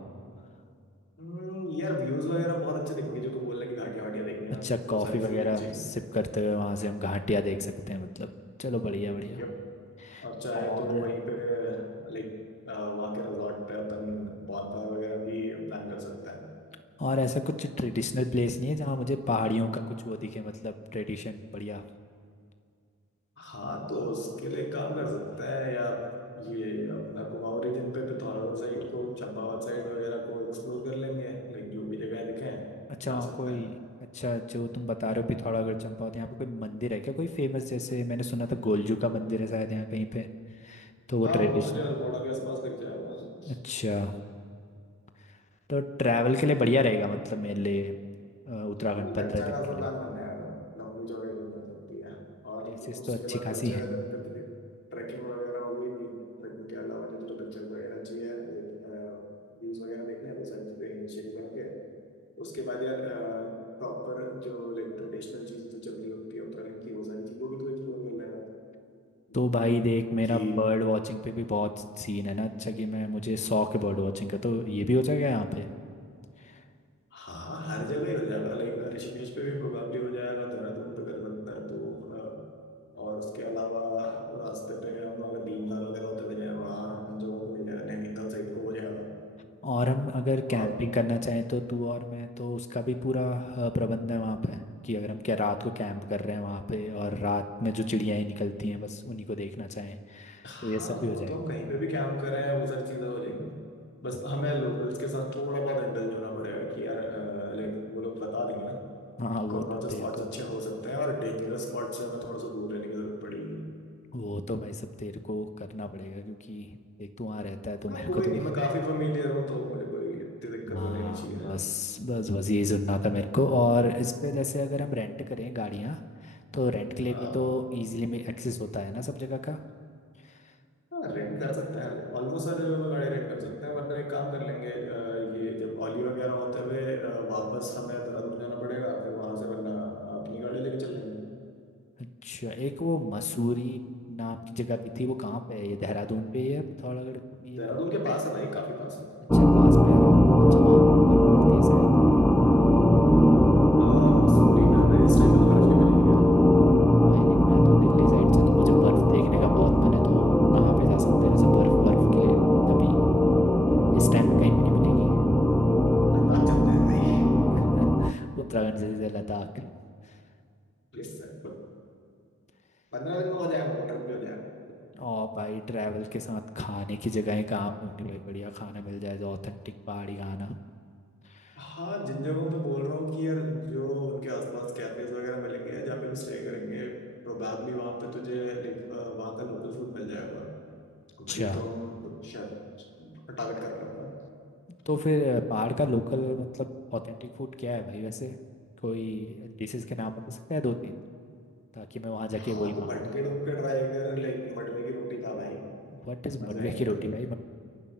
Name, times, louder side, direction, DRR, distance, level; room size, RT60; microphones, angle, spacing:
voice 1, 1.2-4.6 4.9-5.9 9.1-9.5 10.2-12.4 12.6-16.4 23.4-26.0 26.3-32.7 33.0-33.6 41.2-43.5 49.0-52.2 52.4-54.5 54.9-59.2 59.6-61.8 62.4-68.5 69.3-69.4 70.3-70.6 77.1-82.4 82.9-89.1 90.5-90.7 100.4-103.6 104.0-108.8 109.5-113.6 117.9-121.5 127.1-127.4 130.9-141.2 147.6-149.1 153.8-156.2 166.1-167.2 170.9-171.6 172.9-174.5 181.6-187.0 187.2-190.5 191.2-192.5 193.0-194.1 202.4-205.7 206.3-207.1, equal, 50° left, 0 dB, 3.0 m, -33 dB
voice 2, 4.6-8.3 8.6-9.4 10.0-10.2 10.5-11.1 17.0-21.8 33.0-33.7 34.1-40.3 40.6-41.7 43.4-44.1 45.7-47.9 48.5-49.9 52.6-54.0 69.3-71.7 72.0-75.7 76.4-76.6 89.6-101.4 109.2-109.6 109.9-110.1 114.1-116.7 117.0-118.5 120.7-129.6 142.2-143.8 144.1-147.7 149.3-150.8 151.5-151.9 157.1-162.4 162.7-163.0 163.9-165.2 167.3-169.8 174.9-179.6 179.9-180.6 181.3-181.5 191.3-191.6 194.9-196.7 196.9-198.4 198.8-201.0 201.8-203.1 205.9-207.3, left 2 dB, 30° left, 9 dB, 0.9 m, -30 dB
sound 1, 149.3-168.1, left 1 dB, 5° left, 0.5 m, -19 dB
29.0 x 11.5 x 9.3 m, 2.3 s
head